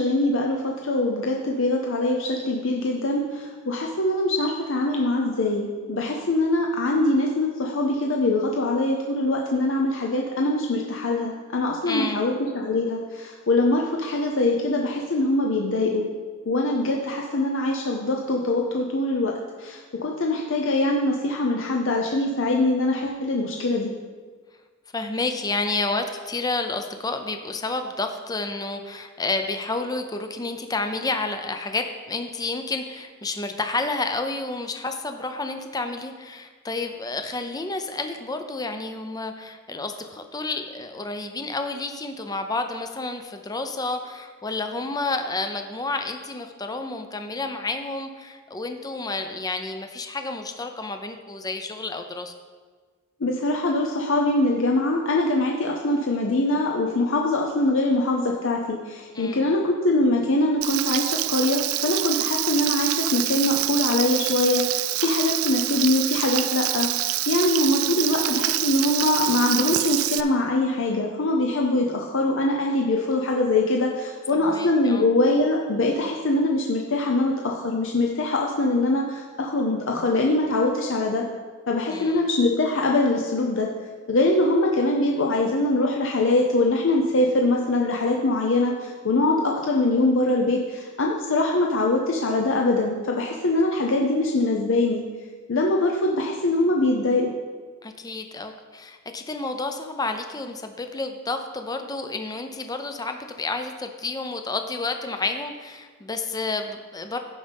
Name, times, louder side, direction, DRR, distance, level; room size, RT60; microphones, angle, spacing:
voice 1, 0.0-16.1 16.5-19.3 19.6-23.9 53.2-81.3 81.7-83.7 84.1-95.0 95.5-97.3, left 2 dB, 65° left, 0 dB, 0.7 m, -23 dB
voice 2, 11.8-12.3 24.9-52.3 59.1-59.5 74.3-75.1 81.9-82.2 97.8-107.2, left 3 dB, 20° left, 6 dB, 0.5 m, -30 dB
Frying (food), 60.6-70.2, right 14 dB, 90° right, 0.4 m, -26 dB
15.0 x 5.2 x 3.5 m, 1.5 s
head